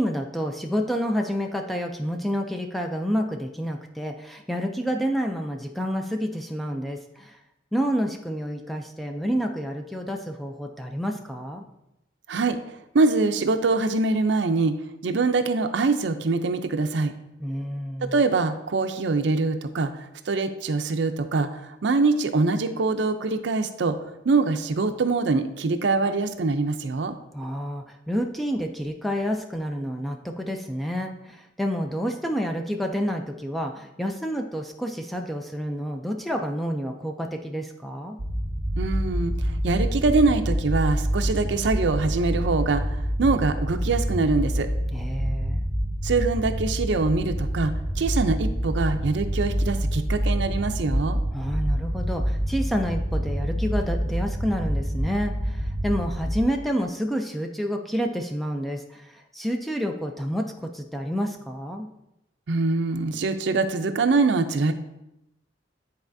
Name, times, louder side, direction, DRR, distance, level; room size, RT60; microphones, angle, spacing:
voice 1, 0.0-7.4 7.7-11.6 17.4-18.2 27.3-38.2 44.9-45.6 51.3-61.9, equal, ahead, 3 dB, 0.3 m, -29 dB
voice 2, 12.9-17.1 18.0-19.9 20.3-21.5 21.8-24.0 24.3-27.1 38.8-39.3 39.6-42.8 43.2-44.7 46.0-51.2 62.5-64.7, right 3 dB, 70° right, 8 dB, 0.5 m, -23 dB
sound 1, 38.2-56.4, equal, 30° right, 0.7 m, -27 dB
9.5 x 4.2 x 2.6 m, 0.88 s
head